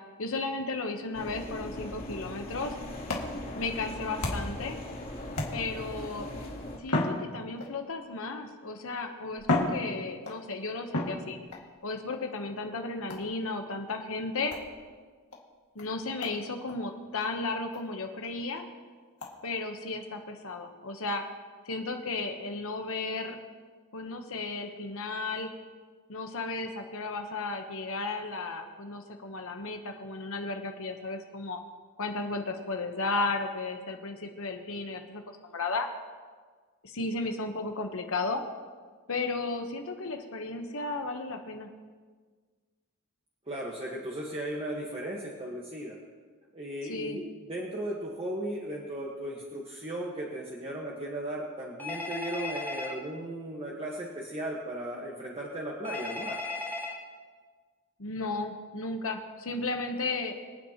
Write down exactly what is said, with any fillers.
Yo solamente lo hice una vez, fueron cinco kilómetros, me cansé bastante, pero siento que también flotas más, o sea, o es porque, no sé, yo lo sentí así, o es porque también tanta adrenalina o tanta gente, no se me hizo como tan largo como yo creía, pero sí está pesado, o sea, siento que el no ver, pues no sé, el final, no sabes a qué hora vas a llegar a la, pues no sé, como a la meta, como en una alberca que ya sabes como cuántas vueltas puedes dar o que es el principio del fin y ya estás acostumbrada, sí se me hizo un poco complicado, pero siento que la experiencia vale la pena. Claro, o sea que entonces sí hay una diferencia establecida. Y, y Sí. dentro de tu hobby, dentro de tu instrucción que te enseñaron a ti a nadar, ¿también te dieron eh, alguna clase especial para enfrentarte a la playa, al mar? No, nunca. Simplemente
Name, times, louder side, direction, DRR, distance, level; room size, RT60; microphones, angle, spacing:
voice 1, 0.2-2.7 3.5-4.8 5.5-6.3 6.8-11.4 11.8-14.6 15.7-18.6 19.4-21.2 21.6-23.4 23.9-25.5 26.1-31.6 32.0-35.9 36.8-38.4 39.1-41.7 46.9-47.2 58.0-60.3, left 3 dB, 65° left, 4 dB, 1.0 m, -34 dB
sound 1, 1.1-6.8, left 1 dB, 40° left, 2.9 m, -40 dB
sound 2, 2.9-4.7 5.3-5.9 6.8-7.9 8.8-8.9 9.4-10.4 10.9-11.7 13.1-13.4 14.5-14.7 15.3-15.4 15.8-15.9 16.2-16.4 16.7-16.8 17.2-17.3 17.7-17.8 18.2-18.3 19.2-19.3, left 2 dB, 80° left, 2.1 m, -33 dB
voice 2, 43.5-46.0 46.5-56.4, right 1 dB, 25° right, -3 dB, 1.4 m, -36 dB
Telephone, 51.8-52.9 55.8-56.9, left 3 dB, 10° left, 1.8 m, -36 dB
25.0 x 9.2 x 3.0 m, 1.5 s
head